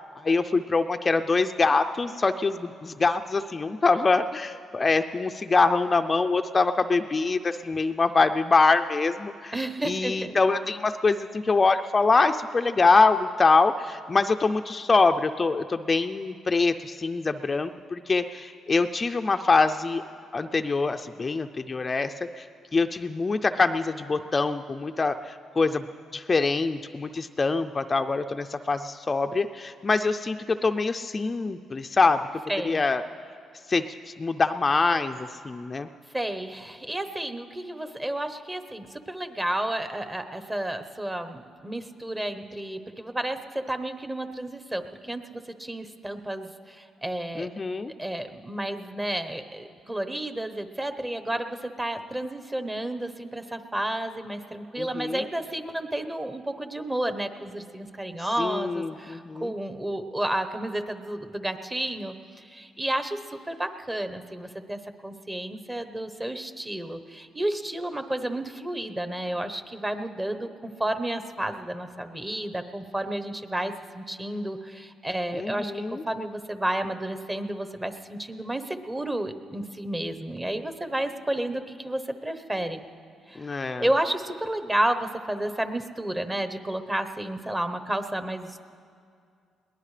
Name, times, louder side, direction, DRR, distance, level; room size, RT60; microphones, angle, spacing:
voice 1, 0.2-9.5 9.8-20.0 20.3-22.5 22.7-25.8 26.1-32.2 32.6-33.0 33.7-35.9 47.4-47.9 54.8-55.2 58.2-59.5 75.4-76.0 83.4-83.9, left 4 dB, 30° left, 7 dB, 0.4 m, -24 dB
voice 2, 9.5-10.3 32.5-32.8 36.1-47.5 48.0-82.8 83.3-88.6, right 1 dB, 15° right, 8 dB, 1.0 m, -31 dB
22.0 x 19.0 x 3.3 m, 2.3 s
cardioid pair, 90°, 0 cm